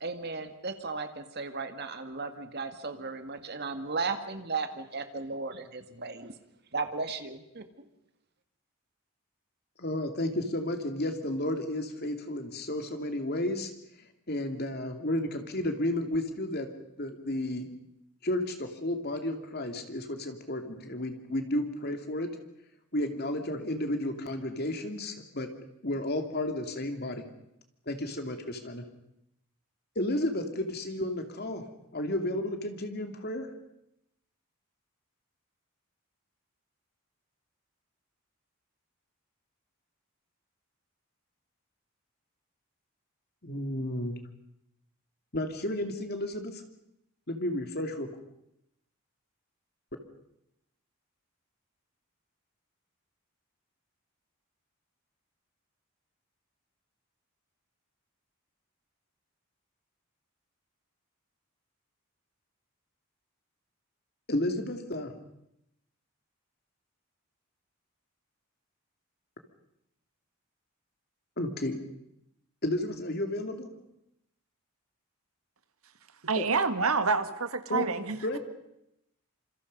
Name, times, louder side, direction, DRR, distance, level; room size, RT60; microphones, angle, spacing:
voice 1, 0.0-6.3 6.7-7.9, right 4 dB, 50° right, 8 dB, 2.0 m, -35 dB
voice 2, 9.8-13.7 14.3-16.7 17.0-17.7 18.2-22.3 22.9-25.5 25.8-27.3 27.9-28.8 30.0-31.6 31.9-33.5 43.4-44.2 45.3-46.6 47.3-48.1 64.3-65.1 71.4-71.8 72.6-73.7 76.4-76.5 77.7-77.9 78.2-78.4, left 1 dB, 45° left, 6 dB, 2.6 m, -32 dB
voice 3, 76.2-78.2, right 4 dB, 75° right, 10 dB, 1.6 m, -27 dB
27.0 x 25.0 x 5.4 m, 0.81 s
head